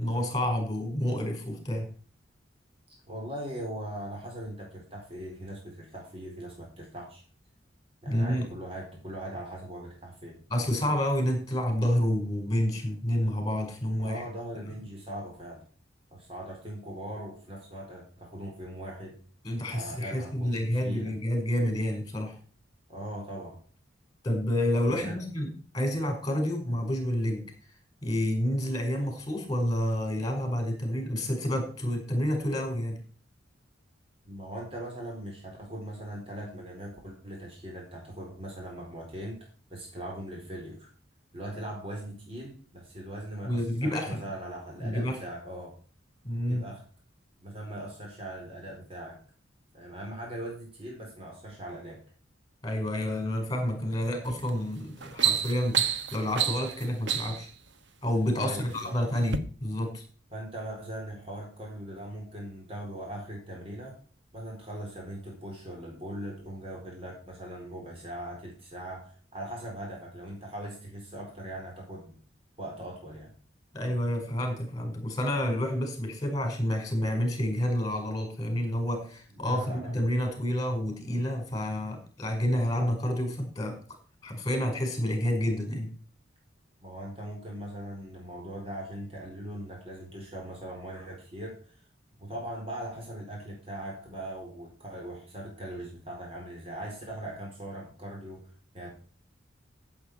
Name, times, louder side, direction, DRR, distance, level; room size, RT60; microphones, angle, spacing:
voice 1, 0.0-1.9 8.1-8.5 10.5-14.2 14.6-14.7 19.4-22.4 24.2-27.4 28.0-33.0 43.4-44.2 44.8-45.2 46.2-46.7 52.6-57.5 58.0-60.0 73.7-83.8 84.2-85.9, left 1 dB, 20° left, 3 dB, 5.2 m, -29 dB
voice 2, 2.9-7.2 8.0-10.4 14.0-15.6 16.1-19.2 19.7-21.1 22.9-23.6 24.9-25.2 34.2-40.9 41.3-45.7 46.5-46.8 47.4-49.2 49.7-52.0 58.3-59.0 60.3-64.0 64.3-72.1 72.6-73.3 79.4-79.9 86.8-91.8 92.2-99.0, right 1 dB, 30° right, -1 dB, 4.1 m, -40 dB
sound 1, 54.3-54.5 54.9-57.5 58.3-58.8 59.2-59.4, right 8 dB, 70° right, 1.1 m, -29 dB
15.0 x 7.9 x 4.8 m, 0.41 s
head